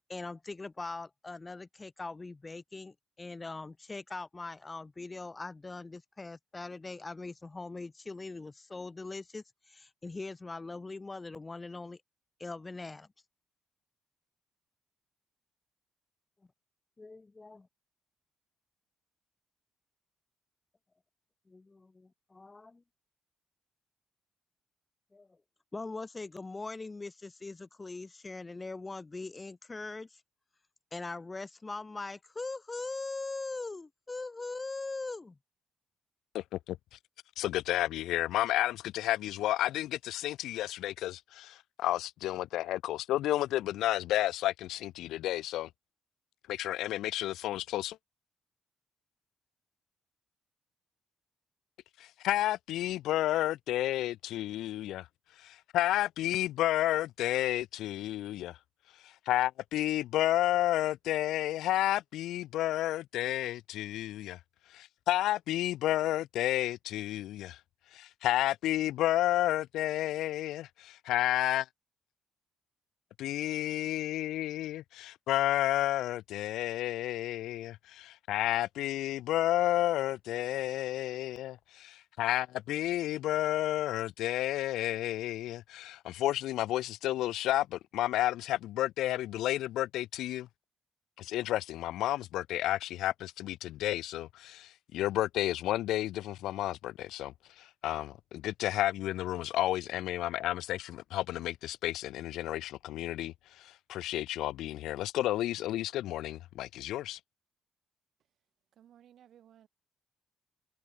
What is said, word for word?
and I'm thinking about another cake I'll be baking. And um, check out my um video I done this past Saturday. I made some homemade chili. And it was so delicious. And here's my lovely mother, the one and only Elvin Adams. There you go. Mama will say, good morning, Mister Caesar Cleese, Sharon, and everyone be encouraged. And I rest my mic. Hoo-hoo! Hoo-hoo! So good to have you here. Mama Adams, good to have you as well. I didn't get to sing to you yesterday because I was dealing with that head cold. Still dealing with it, but not as bad, so I can sing to you today. So make sure, Emma, make sure the phone is close. Happy birthday to you. Happy birthday to you. Happy birthday. Happy birthday to you. Happy birthday to you. Happy birthday. Happy birthday. Happy birthday. Happy birthday. Unfortunately, my voice is still a little shot, but Mama Adams, happy birthday. Happy belated birthday to you. It's interesting. My mom's birthday actually happens to be today. So your birthday is one day different from my mom's birthday. So um, good to have you in the room as always. M A, Mama Adams, thanks for helping to make this space an intergenerational community. Appreciate you all being here. Let's go to Elise. Elise, good morning. Mike is yours.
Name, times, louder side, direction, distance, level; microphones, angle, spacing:
voice 1, 0.1-12.0 12.4-13.1 17.0-17.7 21.5-22.8 25.1-25.3 25.7-30.2 30.9-35.4, left 3 dB, 25° left, 3.4 m, -41 dB
voice 2, 36.3-37.0 37.4-45.7 46.5-48.0 52.0-55.1 55.4-58.6 59.0-64.4 64.7-67.6 67.9-71.7 73.2-90.5 91.2-107.2, left 14 dB, 85° left, 0.8 m, -31 dB
voice 3, 108.7-109.7, right 10 dB, 70° right, 5.1 m, -59 dB
cardioid pair, 90°, 0 cm